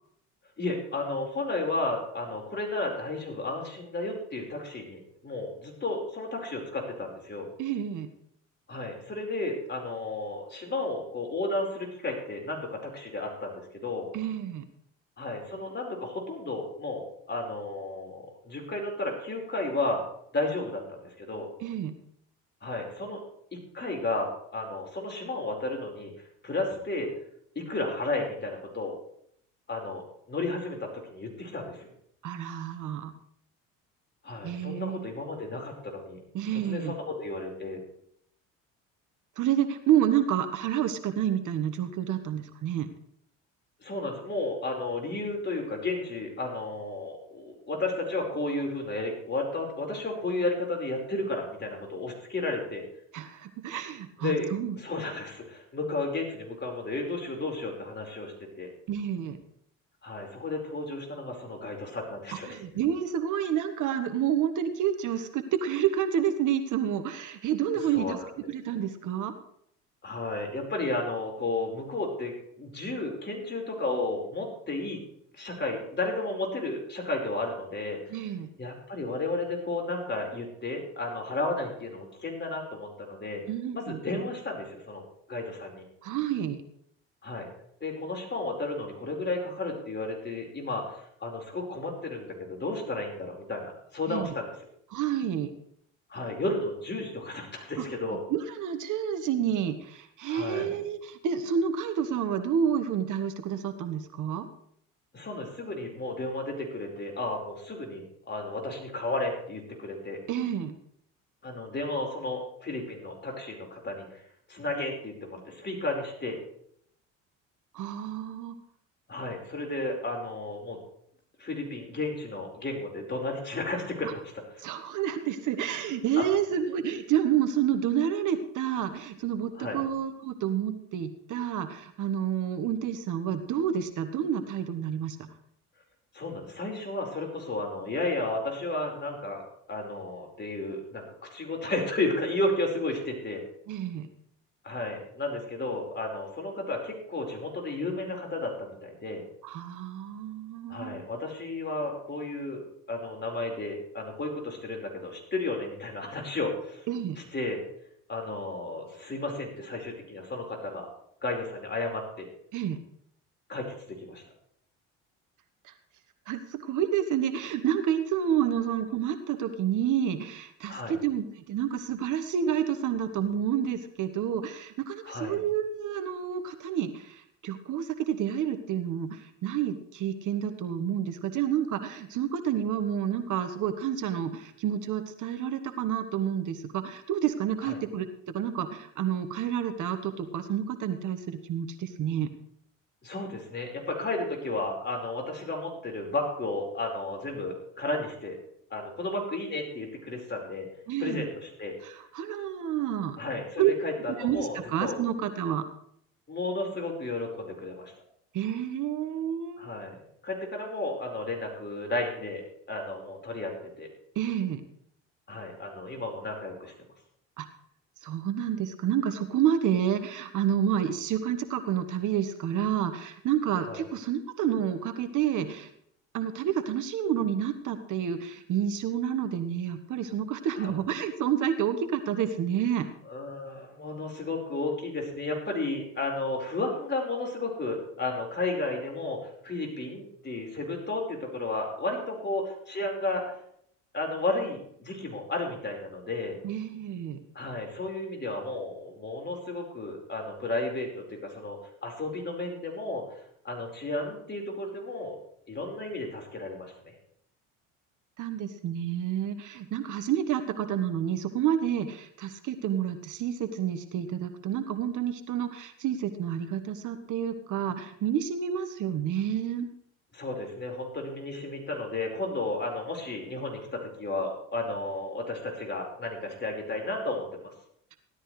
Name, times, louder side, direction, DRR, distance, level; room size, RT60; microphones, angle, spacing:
voice 1, 0.6-7.5 8.7-14.1 15.2-20.0 20.3-21.5 22.6-23.2 23.7-26.1 26.4-27.1 27.5-29.0 29.7-31.9 34.2-36.2 36.5-37.8 43.8-52.8 54.2-58.7 60.0-62.6 67.7-68.3 70.0-75.0 75.4-78.2 78.6-83.4 83.7-85.9 87.2-87.5 87.8-94.5 96.1-98.2 100.3-100.7 105.1-110.2 111.4-114.2 114.5-116.4 119.1-120.8 121.4-124.6 126.1-126.2 129.6-129.8 136.1-139.4 139.7-141.0 141.3-143.4 144.6-149.2 150.7-156.9 157.3-157.6 158.1-160.9 161.2-162.3 163.5-164.2 170.7-170.9 175.0-175.4 187.6-187.8 193.0-198.4 198.7-200.7 201.0-201.7 203.2-205.0 206.3-207.9 209.6-209.9 210.2-212.4 212.7-213.9 215.3-216.7 223.6-223.8 230.6-230.7 233.1-243.2 243.9-246.4 247.3-255.1 255.5-256.9 270.1-277.5, left 2 dB, 30° left, 1 dB, 4.9 m, -33 dB
voice 2, 7.6-8.1 14.1-14.7 21.6-21.9 32.2-33.1 34.4-35.0 36.3-36.9 39.4-42.9 53.1-54.8 58.9-59.4 62.3-69.3 78.1-78.5 83.5-84.0 86.0-86.6 94.1-94.3 94.9-95.5 97.8-97.9 98.3-104.5 110.3-110.7 117.7-118.6 124.0-124.1 124.6-135.2 143.7-144.1 149.4-151.1 156.9-157.2 162.5-162.8 165.6-165.7 166.3-192.3 200.9-201.3 201.8-203.2 203.6-203.7 204.2-205.6 208.3-209.7 214.1-214.6 217.4-217.5 218.0-225.7 226.1-232.9 246.4-247.2 258.2-269.7, right 9 dB, 55° right, 9 dB, 1.4 m, -29 dB
16.5 x 12.5 x 3.3 m, 0.68 s
hypercardioid pair, 70°, 35 cm